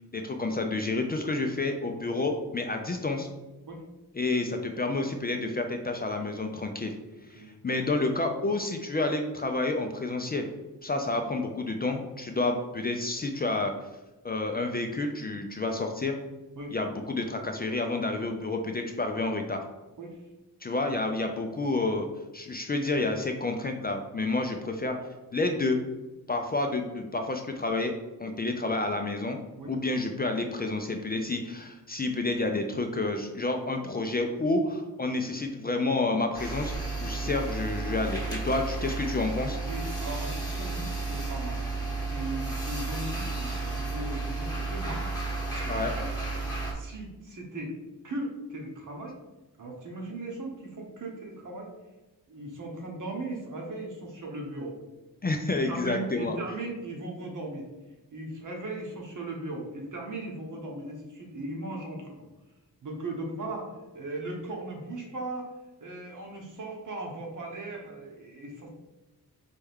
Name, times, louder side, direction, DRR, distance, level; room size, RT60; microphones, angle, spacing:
voice 1, 0.1-3.3 4.2-6.9 7.3-10.5 10.8-13.7 14.2-16.2 16.7-19.6 20.6-22.1 22.3-25.0 25.3-25.8 26.3-27.9 28.2-29.4 29.7-36.7 37.0-39.6 45.7-45.9 55.2-56.3, left 2 dB, 30° left, 4 dB, 0.4 m, -29 dB
voice 2, 7.1-7.5 10.9-11.0 16.5-16.7 20.0-20.2 29.6-29.7 37.2-37.3 39.7-41.6 42.1-45.0 45.5-46.1 46.7-47.7 48.0-49.2 49.6-51.7 52.3-54.8 55.7-57.7 58.1-62.2 62.8-65.5 65.8-68.7, right 2 dB, 60° right, 0 dB, 1.1 m, -38 dB
sound 1, 36.3-46.7, right 3 dB, 10° left, 1.1 m, -32 dB
4.2 x 3.4 x 3.5 m, 1.1 s
wide cardioid pair, 135°, 35 cm